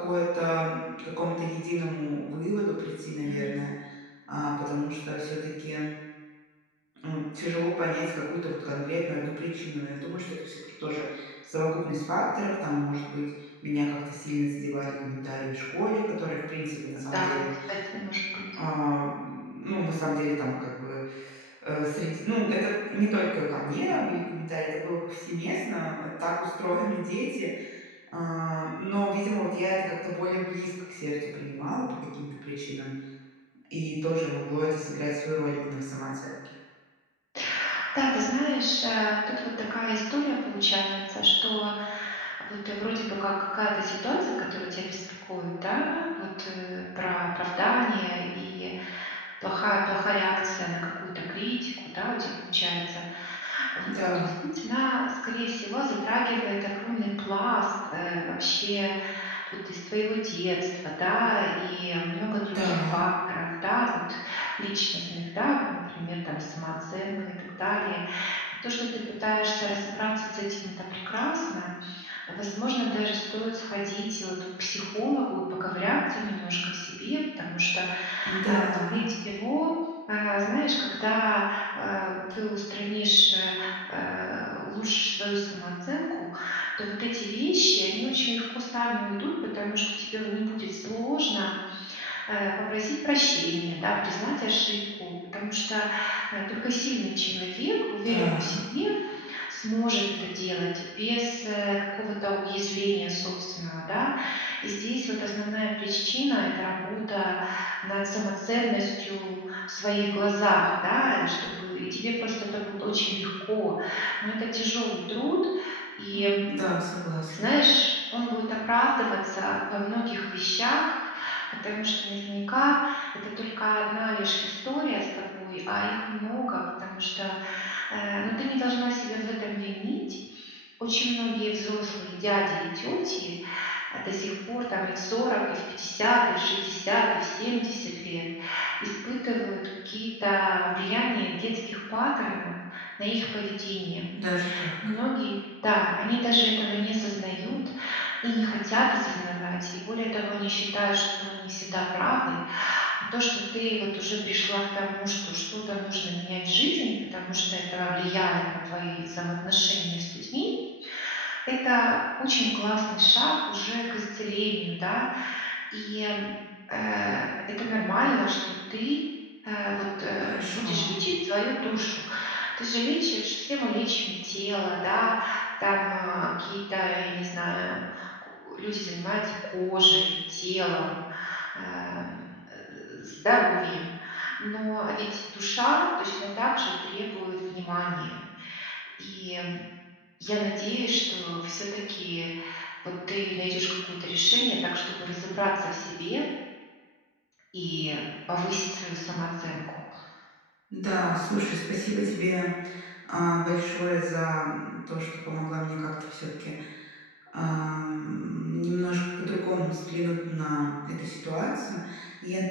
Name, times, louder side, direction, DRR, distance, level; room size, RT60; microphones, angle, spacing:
voice 1, 0.0-6.0 7.0-17.5 17.7-17.8 18.6-27.8 28.1-31.8 32.1-32.9 33.7-36.3 53.9-54.3 62.5-63.0 78.3-79.0 98.1-98.6 116.1-117.4 144.2-144.8 170.2-170.9 200.7-207.0 207.3-212.4, equal, 85° right, -7 dB, 0.6 m, -30 dB
voice 2, 3.2-3.5 17.1-17.4 17.7-18.4 37.3-45.0 45.3-54.1 54.6-60.6 61.0-79.7 80.1-116.5 117.3-123.1 123.4-144.1 144.4-160.5 160.8-166.3 166.7-167.3 167.6-169.0 169.4-178.1 178.4-182.2 182.5-189.6 190.2-192.7 193.1-196.2 197.5-198.0 198.3-199.6 199.9-200.1, equal, 15° left, -5 dB, 0.4 m, -29 dB
2.3 x 2.3 x 2.5 m, 1.4 s
head